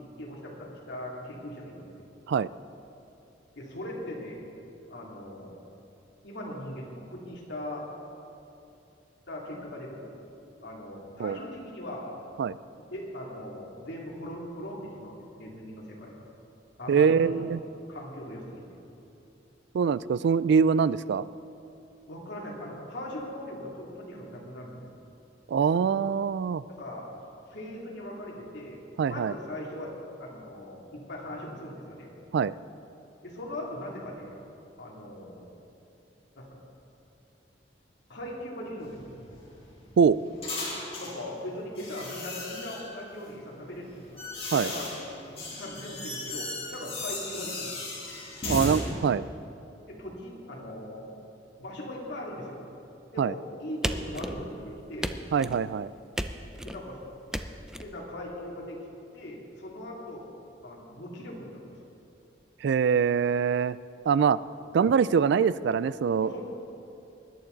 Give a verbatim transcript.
引っ越した、した経験者の人ですよ。はい。で、それってね、あの、今の人間と酷似した、した結果が出てくる。あの、最終的には、はい。で、あの、全部滅んでしまうんです、ネズミの世界が。あまりにも環境が良すぎて。そうなんですか。その理由は何ですか？わからない。あの繁殖能力がととにかくなくなるんですよ。あだから、フェーズに分かれてて、あ。はいはい。まず最初は、あの、いっぱい繁殖するんですよね。はい。で、その後、なぜかね、あの、なんすか、階級ができるんですよ。ほう。なんか、別に餌、みんな、みんな同じように餌食べれるんですよ。はい。餌食べれるんですけど、だから階級ができるんですよ。あ、なんはい。で、土地、あの、場所がいっぱいあるんですよ。ではい。も、いい土地もあるって言って、はいはいはい。で、なんか、変な階級ができて、その後、あの、無気力になるんですよ。へえ。あ、まあ、頑張る必要がないですからね、その、そ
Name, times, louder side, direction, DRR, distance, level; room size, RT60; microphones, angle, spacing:
voice 1, 0.0-2.1 3.6-4.4 4.9-5.5 6.2-7.9 9.3-10.1 10.6-12.2 12.9-16.1 16.8-17.5 17.9-18.6 22.1-24.8 25.6-25.8 26.7-27.1 27.5-29.9 30.2-32.1 33.2-34.4 34.8-35.5 36.3-36.6 38.1-39.0 41.0-44.2 44.5-44.9 45.2-47.8 48.4-48.7 49.9-51.0 51.6-52.6 53.1-55.2 56.6-57.0 57.8-58.8 59.1-60.3 60.6-61.6 66.2-66.4, left 1 dB, 65° left, -3 dB, 2.8 m, -39 dB
voice 2, 16.9-17.6 19.7-21.3 25.5-26.6 29.0-29.3 32.3-32.5 40.0-40.2 44.5-44.7 48.5-49.3 53.2-53.3 55.3-55.9 62.6-63.8 64.1-64.4 64.7-66.3, right 6 dB, 65° right, 18 dB, 0.3 m, -23 dB
sound 1, 38.8-41.2 41.8-43.0 43.7-48.9, left 2 dB, 35° left, 3.6 m, -36 dB
sound 2, 53.8-54.6 55.0-55.6 56.2-56.8 57.3-57.8, equal, 5° right, 0.5 m, -34 dB
20.5 x 11.5 x 4.0 m, 2.8 s
head